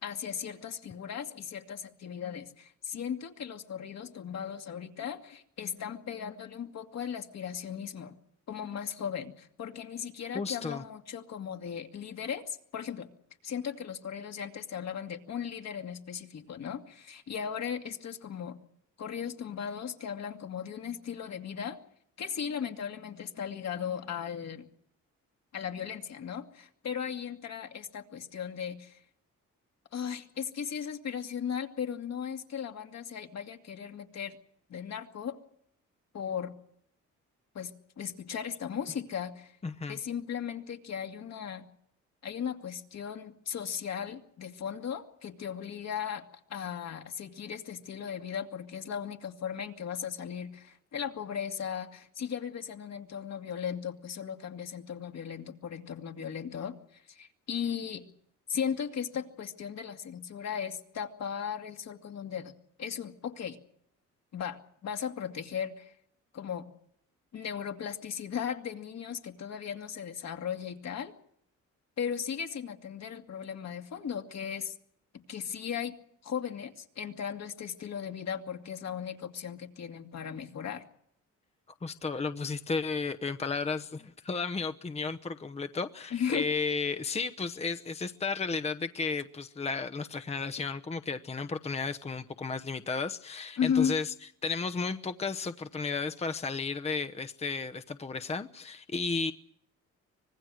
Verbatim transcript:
hacia ciertas figuras y ciertas actividades. Siento que los corridos tumbados ahorita están pegándole un poco al aspiracionismo, como más joven, porque ni siquiera te habla Justo. mucho como de líderes. Por ejemplo, siento que los corridos de antes te hablaban de un líder en específico, ¿no? Y ahora estos como corridos tumbados te hablan como de un estilo de vida que sí, lamentablemente está ligado al, a la violencia, ¿no? Pero ahí entra esta cuestión de ay, es que sí es aspiracional, pero no es que la banda se vaya a querer meter de narco por, pues, escuchar esta música. Ujú. Es simplemente que hay una, hay una cuestión social de fondo que te obliga a seguir este estilo de vida porque es la única forma en que vas a salir de la pobreza. Si ya vives en un entorno violento, pues solo cambias entorno violento por entorno violento. Y siento que esta cuestión de la censura es tapar el sol con un dedo. Es un, ok, va, vas a proteger como neuroplasticidad de niños que todavía no se desarrolla y tal, pero sigue sin atender el problema de fondo, que es que sí hay jóvenes entrando a este estilo de vida porque es la única opción que tienen para mejorar. Justo, lo pusiste en palabras toda mi opinión por completo. Eh, sí, pues es, es esta realidad de que pues la, nuestra generación como que tiene oportunidades como un poco más limitadas. Ujú, Entonces tenemos muy pocas oportunidades para salir de, de este, de esta pobreza. Y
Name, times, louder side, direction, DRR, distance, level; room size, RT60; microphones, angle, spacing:
voice 1, 0.0-8.2 8.5-13.1 13.4-18.6 19.0-21.8 22.2-24.7 25.5-29.0 29.9-34.4 34.7-35.4 36.1-36.5 37.5-37.7 38.0-39.6 39.9-41.7 42.2-58.0 58.5-62.5 62.8-63.6 64.3-65.9 66.3-66.7 67.3-71.1 72.0-74.7 75.3-80.8 86.1-86.5 93.6-94.0, left 7 dB, 60° left, 5 dB, 2.4 m, -37 dB
voice 2, 10.3-10.8 39.6-40.0 81.8-94.1 94.4-99.3, left 4 dB, 20° left, 10 dB, 0.9 m, -33 dB
25.0 x 20.0 x 6.4 m, 0.71 s
cardioid pair, 90°, 30 cm